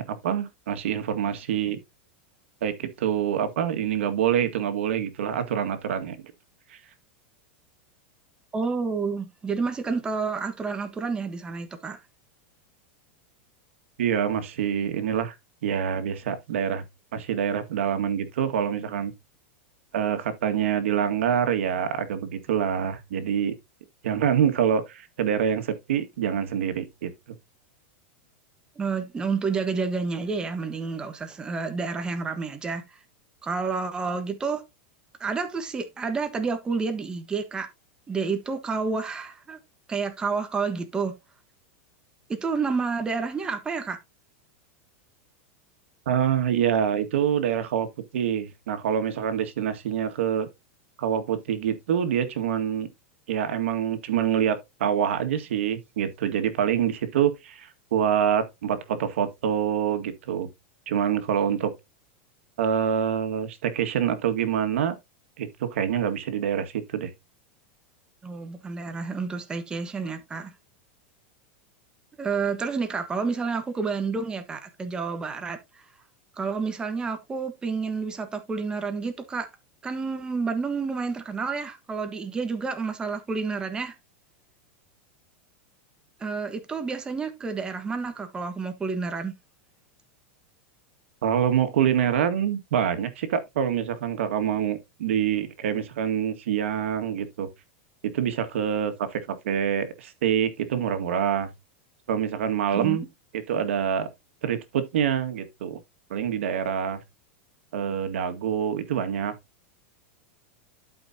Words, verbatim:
apa, ngasih informasi, baik itu apa, ini nggak boleh, itu nggak boleh gitulah aturan-aturannya gitu. Oh, jadi masih kental aturan-aturan ya di sana itu, Kak? Iya masih inilah, ya biasa daerah masih daerah pedalaman gitu kalau misalkan, eee, katanya dilanggar ya agak begitulah. Jadi jangan kalau ke daerah yang sepi, jangan sendiri gitu. Eee, untuk jaga-jaganya aja ya, mending nggak usah se eee, daerah yang rame aja. Kalau gitu, ada tuh sih ada tadi aku lihat di I G, Kak, dia itu kawah, kayak kawah-kawah gitu. Itu nama daerahnya apa ya, Kak? Ah, iya itu daerah Kawah Putih. Nah kalau misalkan destinasinya ke Kawah Putih gitu, dia cuman ya emang cuman ngelihat kawah aja sih gitu. Jadi paling di situ buat tempat foto-foto gitu. Cuman kalau untuk, eee, staycation atau gimana, itu kayaknya nggak bisa di daerah situ deh. Oh, bukan daerah untuk staycation ya, Kak. Eee, terus nih, Kak, kalau misalnya aku ke Bandung ya, Kak, ke Jawa Barat, kalau misalnya aku pingin wisata kulineran gitu, Kak, kan Bandung lumayan terkenal ya kalau di I G juga masalah kulinerannya. Eee, itu biasanya ke daerah mana, Kak, kalau aku mau kulineran? Kalau mau kulineran banyak sih, Kak, kalau misalkan Kakak mau di kayak misalkan siang gitu, itu bisa ke kafe-kafe steak itu murah-murah. Kalau misalkan malam, Mhm. itu ada street food-nya gitu, paling di daerah, eee, Dago itu banyak.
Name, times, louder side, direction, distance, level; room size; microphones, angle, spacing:
voice 1, 0.0-1.8 2.6-6.2 6.7-6.8 14.0-15.4 15.6-16.8 17.1-19.1 19.9-23.5 24.0-27.1 46.1-47.9 48.1-50.5 51.0-52.9 53.3-60.5 60.9-61.7 62.6-64.9 65.4-67.1 91.2-97.5 98.1-101.5 102.1-103.0 103.3-104.1 104.4-105.8 106.1-107.0 107.7-109.3, right 8 dB, 85° right, 1.9 m, -26 dB
voice 2, 8.5-12.0 28.8-33.0 33.4-34.6 35.2-37.7 38.1-39.6 39.9-41.1 42.3-44.0 68.2-70.5 72.2-75.6 76.3-79.5 79.8-83.9 86.2-89.3 102.7-103.0, right 4 dB, 15° right, 1.3 m, -29 dB
12.5 x 5.3 x 2.8 m
supercardioid pair, 155°, 7 cm